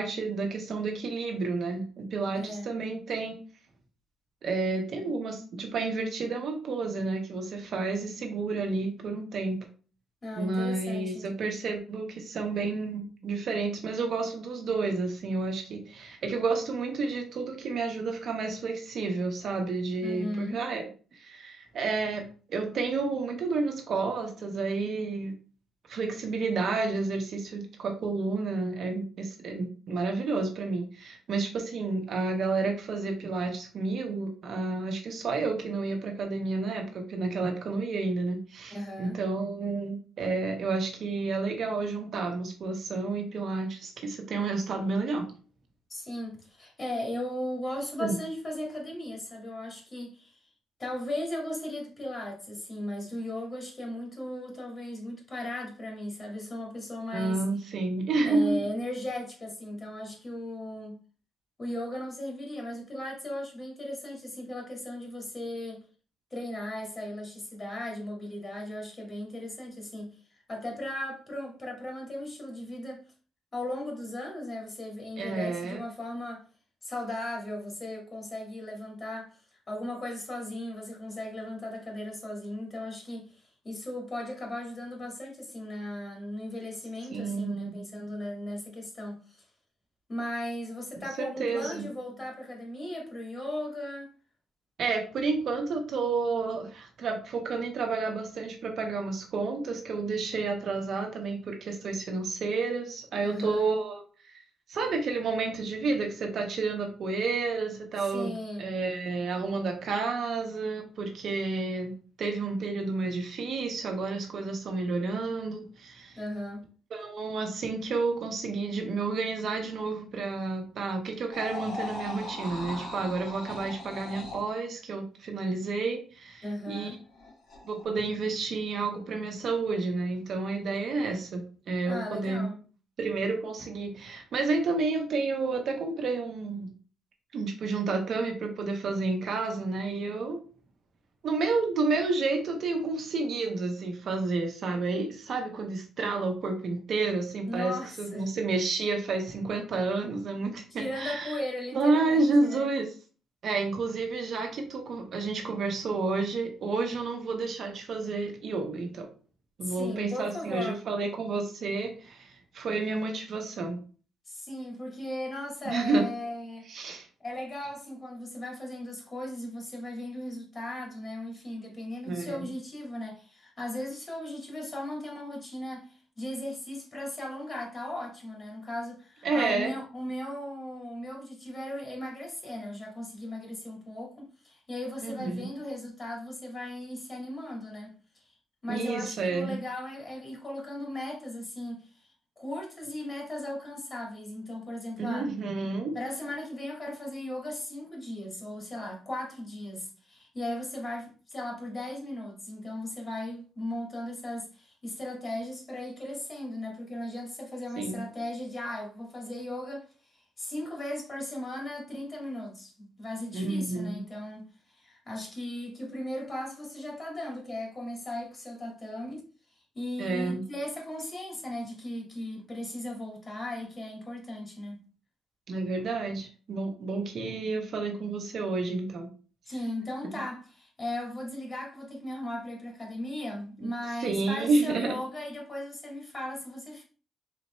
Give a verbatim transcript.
parte da questão do equilíbrio, né? O Pilates É. também tem, é, tem algumas, tipo, a invertida é uma pose, né? Que você faz e segura ali por um tempo. Ah, Mas interessante. eu percebo que são bem diferentes, mas eu gosto dos dois, assim, eu acho que é que eu gosto muito de tudo que me ajuda a ficar mais flexível, sabe? De porque Uhum. ah, é, é, eu tenho muita dor nas costas, aí flexibilidade, exercício com a coluna é, é maravilhoso pra mim. Mas, tipo assim, a galera que fazia Pilates comigo, ah, acho que só eu que não ia pra academia na época, porque naquela época eu não ia ainda, né? Aham. Então, é, eu acho que é legal juntar musculação e Pilates, que você tem um resultado bem legal. Sim. É, eu gosto bastante de fazer academia, sabe? Eu acho que talvez eu gostaria do Pilates, assim, mas do yoga eu acho que é muito, talvez, muito parado pra mim, sabe? Eu sou uma pessoa mais Ah, sim. é, energética, assim, então eu acho que o, o yoga não serviria, mas o Pilates eu acho bem interessante, assim, pela questão de você treinar essa elasticidade, mobilidade, eu acho que é bem interessante, assim, até pra, pro- pra, pra manter um estilo de vida ao longo dos anos, né? Você envelhece de É, uma forma saudável, você consegue levantar alguma coisa sozinho, você consegue levantar da cadeira sozinho, então acho que isso pode acabar ajudando bastante, assim, na, no envelhecimento, assim, né? sim, Pensando ne- nessa questão. Mas você com tá com algum plano de certeza. voltar pra academia, pro yoga? É, por enquanto eu tô tra- focando em trabalhar bastante para pagar umas contas que eu deixei atrasar também por questões financeiras. Aí eu Aham. tô, sabe aquele momento de vida que você tá tirando a poeira, você tá, Sim. é, arrumando a casa, porque teve um período mais difícil, agora as coisas estão melhorando. Aham. Então, assim que eu conseguir de- me organizar de novo para, tá, o que que eu quero manter na minha rotina, né? Tipo, ah, agora eu vou acabar de pagar minha pós, que eu finalizei, e Aham. vou poder investir em algo para minha saúde, né? Então a ideia é essa, é eu Ah, poder legal. primeiro conseguir. Mas aí também eu tenho, até comprei um, um tipo de um tatame para poder fazer em casa, né? E eu no meu, do meu jeito eu tenho conseguido, assim, fazer, sabe? Aí, sabe quando estrala o corpo inteiro, assim, parece que você Nossa, não se mexia faz cinquenta anos, é muito... tirando a poeira, Ai, literalmente, né? Jesus! É, inclusive, já que tu, con- a gente conversou hoje, hoje eu não vou deixar de fazer yoga, então. Vou Sim, pensar por assim, hoje eu favor. falei com você, foi minha motivação. Sim, porque, nossa, é, é legal, assim, quando você vai fazendo as coisas e você vai vendo o resultado, né? Ou, enfim, dependendo do seu É, objetivo, né? Às vezes o seu objetivo é só manter uma rotina de exercício para se alongar, tá ótimo, né? No caso, ah, o meu, é, o meu, o meu objetivo era emagrecer, né? Eu já consegui emagrecer um pouco, e aí você vai vendo uhum. o resultado, você vai se animando, né? Mas eu acho Isso, que o é. legal é, é ir colocando metas, assim, curtas e metas alcançáveis. Então, por exemplo, ah, Uhum. para a semana que vem eu quero fazer yoga cinco dias, ou sei lá, quatro dias. E aí você vai, sei lá, por dez minutos. Então você vai montando essas estratégias para ir crescendo, né? Porque não adianta você fazer uma Sim. estratégia de, ah, eu vou fazer yoga cinco vezes por semana, trinta minutos. Vai ser difícil, né? Uhum. Então, acho que, que o primeiro passo você já tá dando, que é começar aí com o seu tatame e É. ter essa consciência, né, de que, que precisa voltar e que é importante, né? É verdade. Bom, bom que eu falei com você hoje, então. Sim, então tá. É, eu vou desligar que eu vou ter que me arrumar para ir para academia, mas faz o Sim. seu yoga e depois você me fala se você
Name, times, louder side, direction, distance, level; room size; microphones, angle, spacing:
voice 1, 0.0-3.4 4.4-9.6 10.4-20.9 21.2-25.3 25.9-45.3 48.0-48.2 57.1-58.6 75.2-75.8 87.1-87.8 91.2-91.8 94.8-104.0 104.7-116.2 116.9-127.0 127.6-132.5 133.0-136.7 137.3-140.4 141.2-151.3 151.7-152.9 153.4-159.1 159.6-163.8 165.6-166.1 166.7-167.1 172.1-172.5 179.2-179.7 185.0-185.5 188.7-189.6 195.0-196.0 207.8-208.0 213.3-214.0 220.0-220.4 225.5-229.1 230.1-230.2 233.6-233.7 234.0-235.0, right 3 dB, 60° right, 1.1 m, -30 dB
voice 2, 10.2-11.3 20.0-20.6 38.7-39.2 45.9-50.4 50.8-57.4 58.2-61.0 61.6-65.8 66.3-70.1 70.5-73.0 73.5-76.4 76.8-89.2 90.1-94.1 103.2-103.7 108.0-108.7 116.2-116.6 126.4-127.0 131.9-132.6 147.5-148.3 150.7-152.7 159.6-160.8 164.3-166.6 167.2-187.9 188.6-192.1 192.4-195.3 195.9-209.9 210.1-219.2 219.8-224.8 229.5-236.8, left 1 dB, 30° left, 1.8 m, -37 dB
sound 1, 121.3-124.5 127.1-127.8, left 2 dB, 80° left, 1.9 m, -39 dB
4.3 x 3.0 x 3.0 m
cardioid pair, 90°, 0 cm